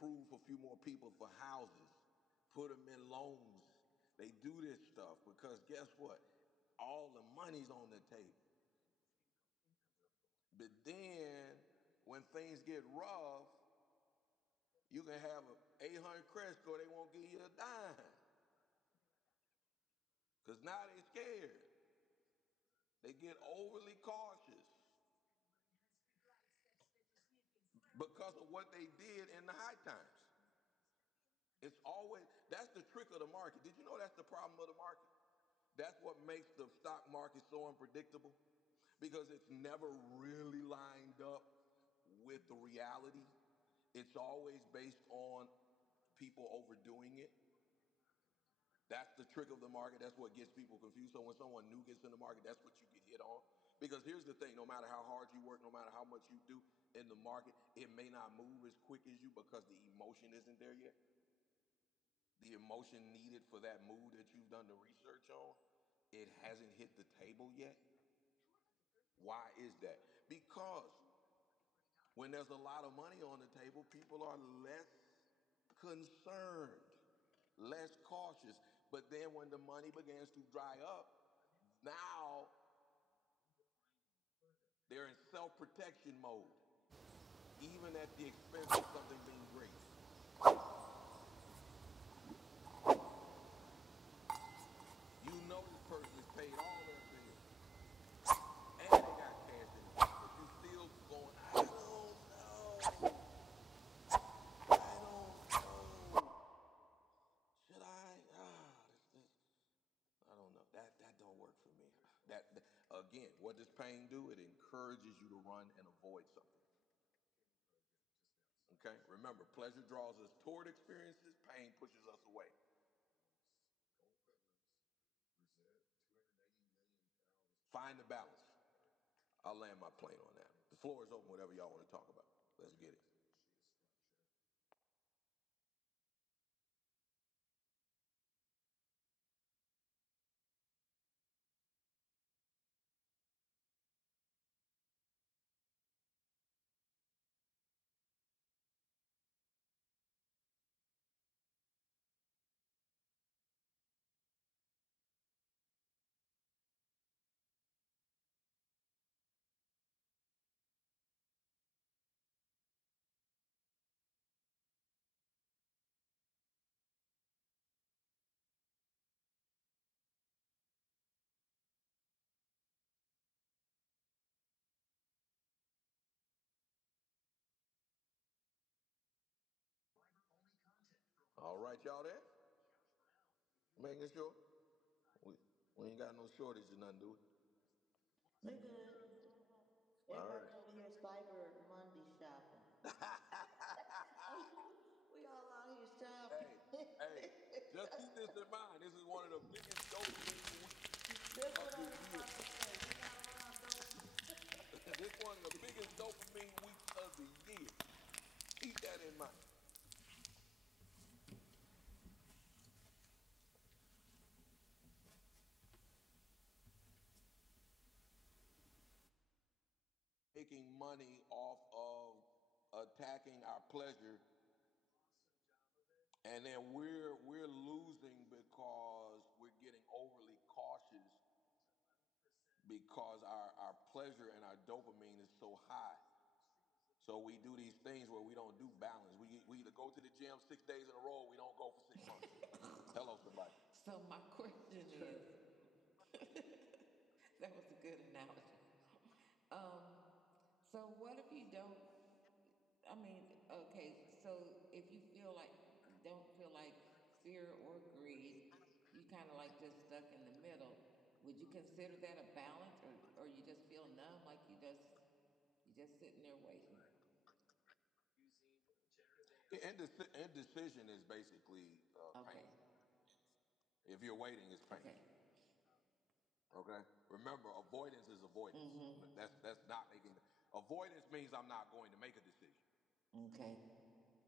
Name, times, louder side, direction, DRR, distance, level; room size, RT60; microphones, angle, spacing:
voice 1, 0.0-2.0 2.5-3.8 4.2-6.2 6.8-8.3 10.5-11.6 12.1-13.6 14.9-18.2 20.4-21.7 23.0-24.9 26.2-26.4 27.2-27.4 27.8-30.3 31.6-35.0 35.8-38.3 38.8-41.5 42.1-43.3 43.9-45.5 46.2-47.3 48.9-53.4 53.8-56.6 56.9-60.9 62.4-65.6 66.1-67.8 69.2-71.1 72.0-75.1 75.7-77.0 77.4-81.1 81.6-82.5 84.4-84.6 84.9-86.5 87.6-89.9 90.7-90.9 92.2-92.3 92.5-92.6 93.1-93.8 94.7-94.9 95.2-97.4 98.8-103.3 104.6-106.3 107.6-109.3 110.2-116.5 118.7-122.5 124.0-124.1 125.6-125.8 126.1-126.7 127.7-128.5 128.8-128.9 129.4-132.2 132.6-133.0 180.0-182.3 183.1-183.2 183.8-184.4 185.1-185.4 185.8-187.2 189.0-189.1 190.1-190.5 192.8-194.7 196.3-196.6 197.0-197.3 197.7-200.7 201.5-202.3 204.7-207.7 208.6-209.4 220.3-222.2 222.7-224.2 225.9-231.2 232.6-236.0 237.0-242.2 242.9-243.5 247.3-247.4 255.9-256.0 258.8-259.0 266.7-266.9 268.2-268.6 268.9-272.5 273.8-274.9 275.7-275.8 276.5-278.6 278.9-282.6, left 10 dB, 70° left, 17 dB, 0.5 m, -56 dB
sound 1, 86.9-106.2, right 4 dB, 30° right, 0.4 m, -42 dB
voice 2, 188.4-189.0 190.1-192.7 194.3-194.8 195.1-196.3 196.7-196.8 197.2-197.6 197.9-198.0 199.4-199.5 200.0-200.3 200.6-200.7 201.1-204.0 204.3-204.6 244.9-245.2, right 1 dB, 15° right, 0 dB, 3.2 m, -57 dB
sound 2, 199.5-219.1, equal, 5° left, 1.2 m, -56 dB
voice 3, 241.9-243.0 243.5-243.6 243.8-245.2 246.0-246.5 247.2-248.5 248.8-250.0 250.7-251.8 252.8-255.5 255.8-256.7 257.2-258.4 258.9-260.8 261.2-264.9 265.7-266.8 272.1-272.5 273.1-273.2 274.8-275.0 275.4-275.5 278.5-279.0 283.1-283.6, right 5 dB, 55° right, 2 dB, 1.9 m, -58 dB
22.0 x 16.0 x 8.7 m, 2.6 s
cardioid pair, 90°, 0 cm